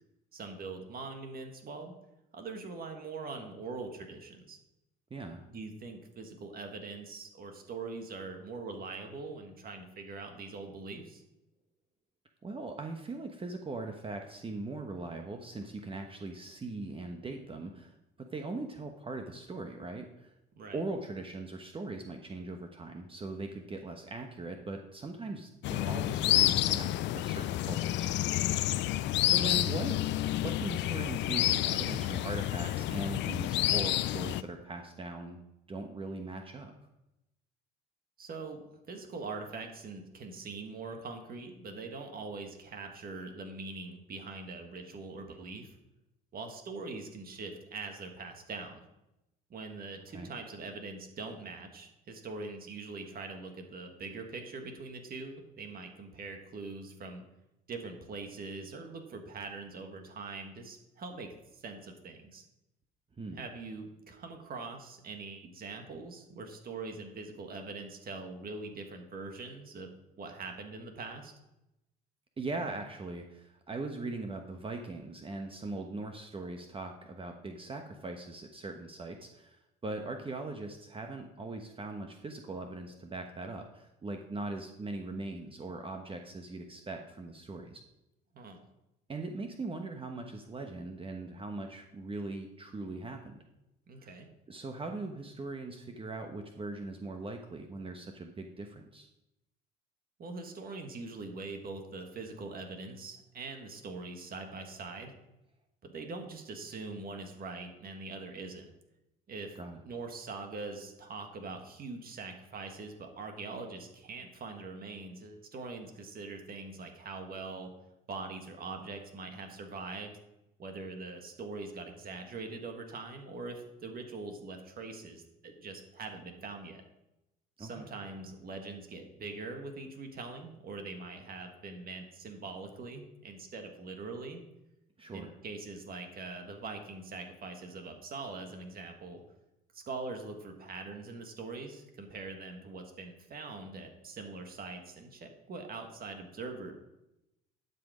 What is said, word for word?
Some build monuments, while others rely more on oral traditions. Yeah. Do you think physical evidence or stories are more reliable when trying to figure out these old beliefs? Well, I feel like physical artifacts seem more reliable since you can actually see and date them, but they only tell part of the story, right? Right. Oral traditions or stories might change over time, so they could get less accurate, but sometimes they follow the story from a certain culture. So then, what, what can historians do if evidence from artifacts and these oral stories that are passed down don't really match up? So, physical artifacts can, can seem more concrete, but they don't always capture the meaning behind a ritual or belief, while stories can shift as they're passed down. When the two Okay. types of evidence don't match, historians usually try to look at the bigger picture between the two. They might compare clues from different places or look for patterns over time to s- help make sense of things. Hmm. Have you come across any examples where stories and physical evidence tell really different versions of what happened in the past? Yeah, actually. I was reading about the Vikings, and some Old Norse stories talk about big sacrifices at certain sites, but archaeologists haven't always found much physical evidence to back that up, like not as many remains or objects as you'd expect from the stories. Huh. And it makes me wonder how much is legend and how much really truly happened. Okay. So, how do historians figure out which version is more likely when there's such a big difference? Well, historians usually weigh both the physical evidence and the stories side by side, but they don't just assume one is right and the other isn't. If Got it. Norse sagas talk about huge sacrifices, but archaeologists can't find the remains, historians consider things like how well bodies or objects might have survived, whether the stories got exaggerated over time, or if the rituals left traces that just haven't been found yet. Okay. Sometimes legends get bigger with each retelling, or they might have been meant symbolically instead of literally. In Sure. cases like uh, the Viking sacrifices of Uppsala, as an example, scholars look for patterns in the stories, compare them to what's been found at similar sites, and check what outside observer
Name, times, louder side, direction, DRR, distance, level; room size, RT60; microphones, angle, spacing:
voice 1, 0.3-1.9 2.3-4.6 5.5-11.2 20.5-20.8 28.6-29.0 38.2-45.8 46.3-48.9 49.5-57.2 57.7-62.4 63.3-69.9 70.2-71.3 88.3-88.6 93.9-94.3 100.2-105.1 105.9-108.7 109.3-109.6 109.8-117.7 118.1-120.1 120.6-126.8 127.6-134.4 135.1-139.2 139.7-146.7, right 3 dB, 45° right, 4 dB, 1.7 m, -43 dB
voice 2, 5.1-5.4 12.4-20.3 20.7-28.1 29.2-35.4 35.7-36.7 50.1-50.3 63.2-63.4 72.4-87.8 89.1-93.4 94.0-94.2 94.5-99.1 109.6-109.8 127.6-127.9 135.0-135.3, right 2 dB, 25° right, 4 dB, 1.1 m, -40 dB
sound 1, 25.6-34.4, left 14 dB, 60° left, 0.5 m, -29 dB
11.5 x 5.5 x 5.0 m, 0.89 s
supercardioid pair, 75°, 21 cm